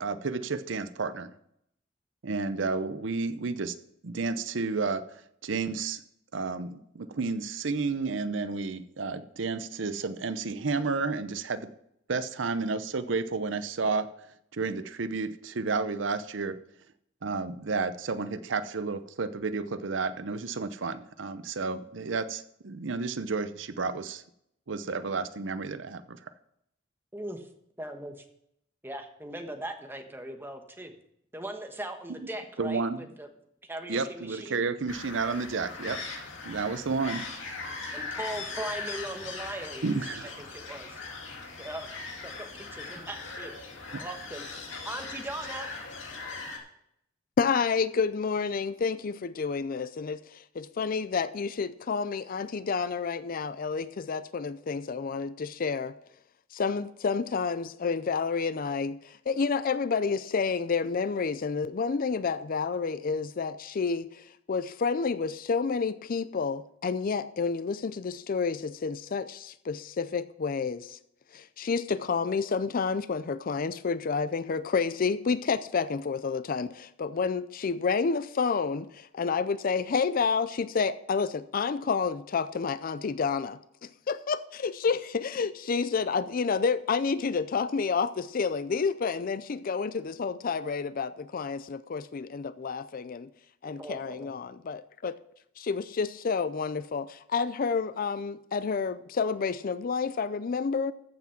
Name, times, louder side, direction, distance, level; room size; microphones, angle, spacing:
voice 1, 0.0-1.3 2.2-3.8 4.0-5.1 5.4-6.0 6.3-11.7 12.1-14.1 14.5-16.6 17.2-24.2 24.7-26.2 32.2-32.3 32.6-33.0 33.9-36.0 36.4-37.2 39.8-40.3, right 4 dB, 65° right, 0.7 m, -31 dB
voice 2, 27.1-27.5 27.8-28.2 28.8-30.9 31.3-33.3 33.6-34.6 35.5-35.7 37.9-40.0 40.4-41.0 41.6-41.9 42.2-42.5 42.7-43.5 44.0-44.4 44.8-45.7 93.6-94.3, right 1 dB, 10° right, 1.2 m, -39 dB
sound 1, 34.9-46.6, left 3 dB, 75° left, 2.2 m, -40 dB
voice 3, 47.4-56.0 56.5-71.0 71.3-93.3 93.6-95.1 95.6-100.9, left 5 dB, 45° left, 0.4 m, -29 dB
14.0 x 6.1 x 5.8 m
head